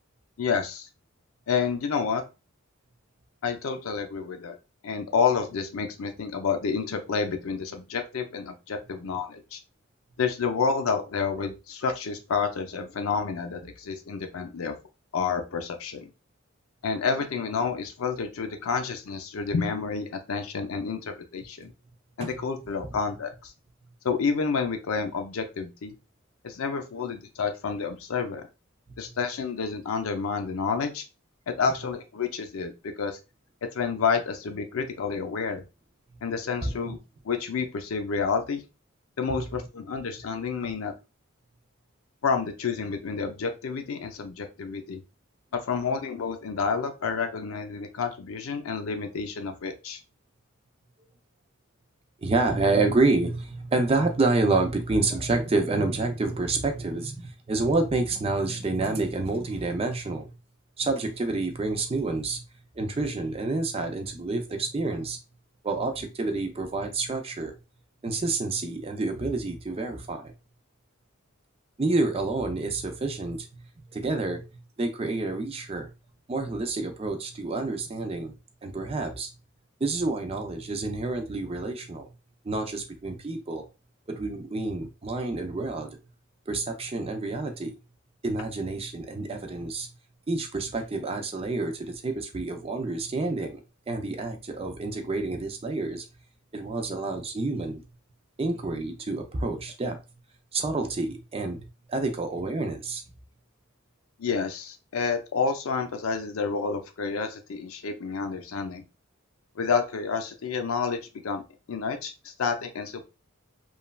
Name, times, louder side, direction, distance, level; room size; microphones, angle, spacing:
voice 1, 0.4-0.9 1.5-2.2 3.4-4.6 4.8-9.6 10.2-14.8 15.1-16.1 16.8-21.7 22.2-23.5 24.0-25.9 26.4-28.4 29.0-31.0 31.5-33.2 33.7-35.6 36.2-37.0 37.2-38.6 39.2-40.9 42.2-45.0 45.5-50.0 104.2-108.8 109.6-111.4 111.7-113.0, left 5 dB, 80° left, 0.5 m, -29 dB
voice 2, 36.6-36.9 39.3-39.5 52.2-60.3 60.8-62.4 62.8-65.2 65.6-67.5 68.0-70.3 71.8-73.7 73.9-74.5 74.8-75.9 76.3-78.3 78.6-79.3 79.8-82.1 82.4-83.6 84.1-85.9 86.5-87.7 88.2-89.9 90.3-93.6 93.9-96.0 96.5-97.8 98.4-100.0 100.5-103.0, right 3 dB, 30° right, 0.4 m, -28 dB
3.1 x 2.3 x 2.2 m
head